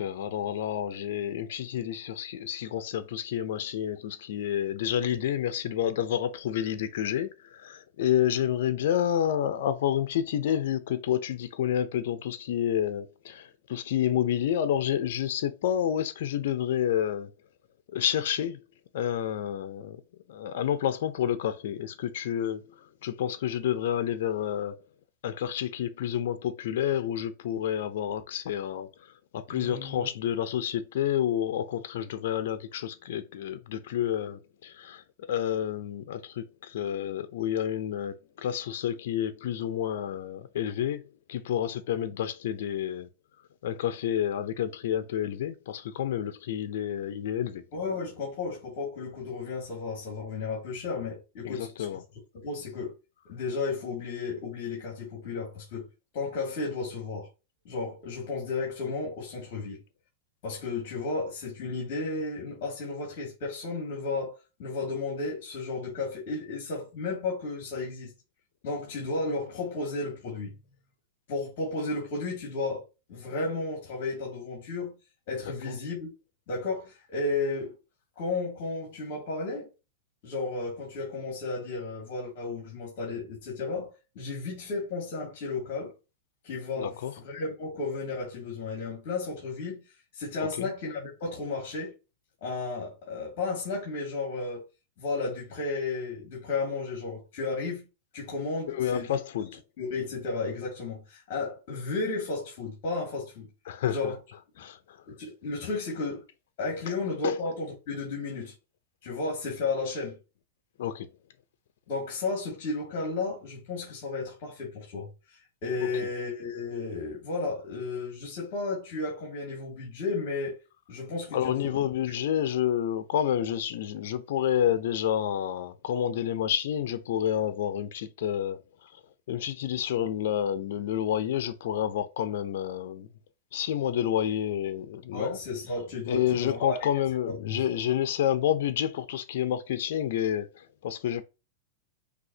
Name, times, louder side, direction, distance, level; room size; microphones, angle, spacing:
voice 1, 0.0-17.3 17.9-18.6 18.9-20.0 20.3-22.6 23.0-24.8 25.2-28.9 29.3-43.1 43.6-47.6 51.4-52.0 75.7-75.8 86.8-87.1 90.4-90.7 98.7-99.6 103.7-104.1 104.6-105.0 106.9-107.0 107.2-107.4 110.8-111.1 121.3-128.6 129.3-133.1 133.5-135.4 136.1-141.2, left 10 dB, 65° left, 0.5 m, -29 dB
voice 2, 29.5-30.1 47.7-51.9 52.3-52.9 53.3-55.9 56.1-57.3 57.6-59.8 60.4-68.1 68.6-70.5 71.3-74.9 75.3-76.1 76.5-77.8 78.2-79.7 80.2-85.9 86.4-89.8 90.1-91.9 92.4-94.7 95.0-97.9 98.1-99.2 99.8-103.5 103.9-104.2 105.1-106.2 106.6-108.5 109.0-110.2 111.9-120.6 120.9-121.8 135.1-136.9 137.3-137.7, left 3 dB, 50° left, 2.3 m, -33 dB
6.0 x 2.8 x 2.8 m
supercardioid pair, 155°, 0 cm